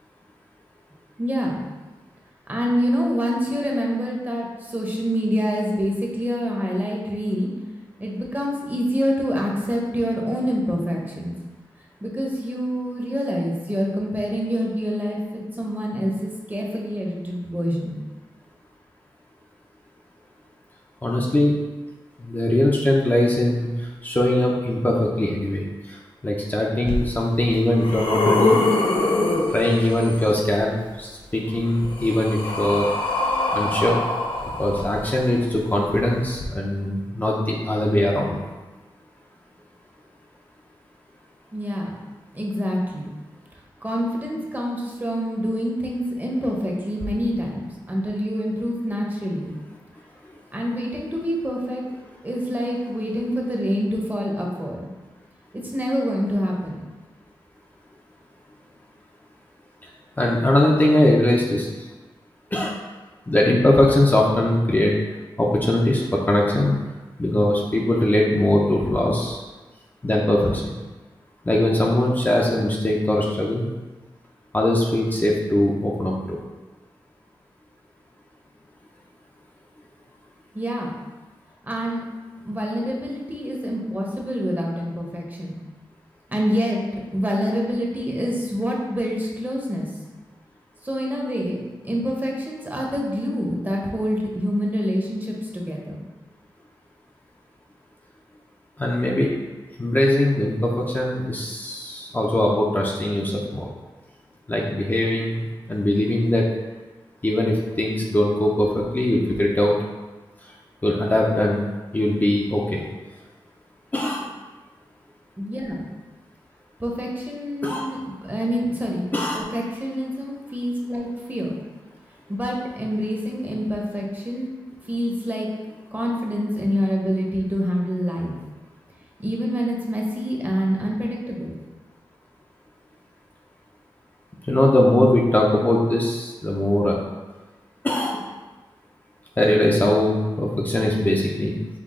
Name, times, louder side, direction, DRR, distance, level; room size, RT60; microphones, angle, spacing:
voice 1, 1.2-1.6 2.5-7.5 8.0-11.3 12.0-15.2 15.5-18.0 41.5-41.9 42.3-43.1 43.8-49.5 50.5-51.8 52.2-54.9 55.5-56.8 80.5-81.0 81.6-82.0 82.5-85.6 86.3-89.9 90.8-96.0 115.4-115.8 116.8-121.5 122.3-124.5 124.9-125.5 125.9-128.3 129.2-131.5, equal, 20° right, -1 dB, 0.8 m, -26 dB
voice 2, 21.0-21.5 22.2-26.0 26.2-28.5 29.5-32.8 33.5-34.0 34.6-38.4 60.2-61.7 62.5-62.7 63.3-64.9 65.4-66.8 67.2-69.4 70.0-70.6 71.5-73.7 74.5-76.2 98.8-99.3 99.8-103.7 104.5-106.4 107.2-109.7 110.8-111.7 111.9-112.8 113.9-114.3 117.6-117.8 119.1-119.5 134.5-137.0 137.8-138.2 139.4-141.5, left 1 dB, 20° left, -3 dB, 0.5 m, -21 dB
Zombie breathing, 26.9-27.0 27.5-30.3 31.5-35.4 36.3-36.4, left 2 dB, 90° left, 0.7 m, -24 dB
5.8 x 2.3 x 3.6 m, 1.2 s
wide cardioid pair, 100°, 9 cm